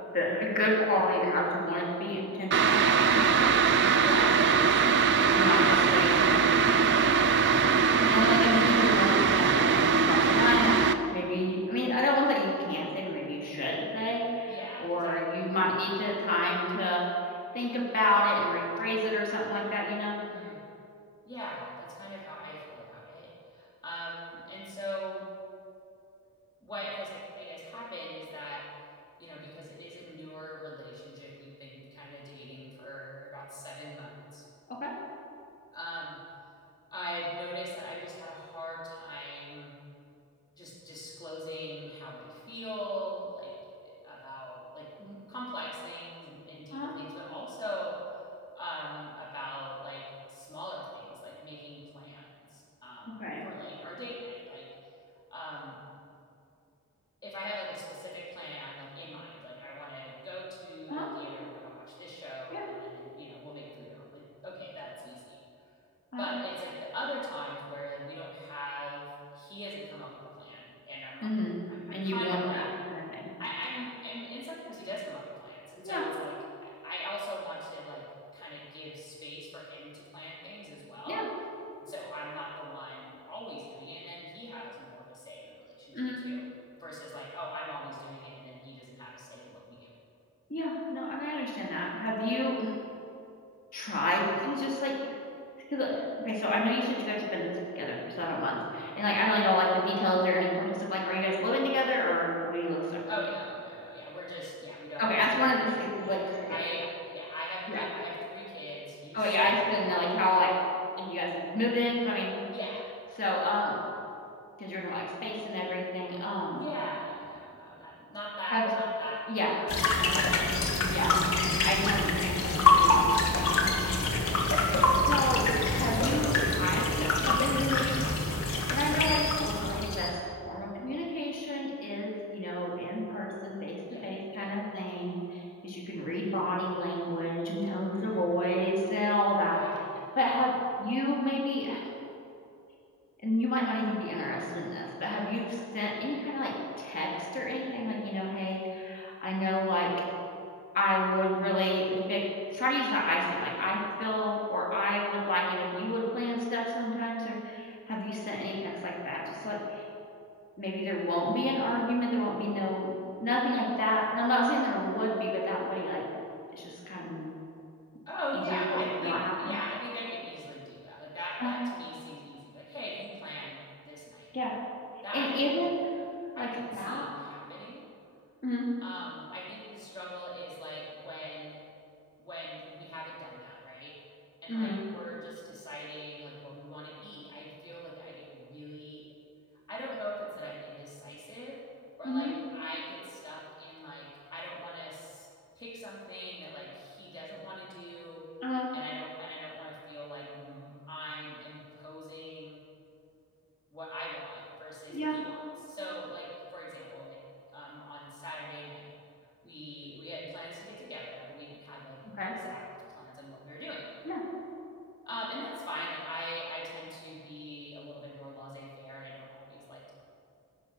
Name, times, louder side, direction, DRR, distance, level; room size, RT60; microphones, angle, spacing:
voice 1, 0.1-3.6 5.3-6.5 8.0-20.2 34.7-34.9 46.7-46.9 53.2-53.5 60.9-61.1 62.5-62.6 66.1-66.3 71.2-71.6 71.9-73.3 75.8-76.0 81.1-81.3 85.9-86.2 90.5-92.7 93.7-95.0 95.7-103.0 105.0-106.6 107.7-107.8 109.1-110.5 111.0-112.4 113.2-113.8 114.6-116.6 118.5-118.6 119.3-119.7 120.9-121.2 121.6-128.0 128.7-139.6 140.2-141.8 143.2-149.9 150.7-159.8 160.6-162.9 163.2-166.0 166.5-167.3 168.5-169.5 171.4-171.5 174.3-174.6 175.1-175.7 176.4-177.1 178.4-178.7 184.5-184.8 192.0-192.3 198.4-198.7 204.9-205.1 212.2-212.3 214.0-214.2, left 1 dB, 40° left, -2 dB, 3.1 m, -30 dB
sound 1, 2.5-10.9, right 6 dB, 50° right, 0.7 m, -22 dB
voice 2, 3.9-5.3 14.5-15.2 20.2-20.6 21.3-25.3 26.6-28.6 29.2-34.4 35.7-36.2 36.9-39.7 40.6-43.5 43.8-48.3 48.6-50.0 50.3-54.7 55.3-55.8 57.2-65.4 66.2-69.1 69.3-70.1 70.4-72.7 73.4-76.3 76.6-78.0 78.3-81.3 81.8-86.4 86.8-89.9 103.1-109.9 112.5-112.8 116.5-119.2 119.5-121.2 133.9-134.1 134.4-134.6 137.7-138.3 139.4-140.0 168.1-174.6 175.0-175.6 176.3-177.8 178.8-181.6 182.2-183.9 184.4-189.1 189.7-191.6 192.0-195.3 195.6-198.3 198.7-202.6 203.7-207.2 207.5-208.9 209.4-212.6 213.0-213.9 215.1-219.9, equal, 20° left, -4 dB, 3.6 m, -41 dB
sound 2, 119.7-130.1, left 3 dB, 65° left, 2.0 m, -26 dB
16.5 x 10.5 x 6.4 m, 2.6 s
head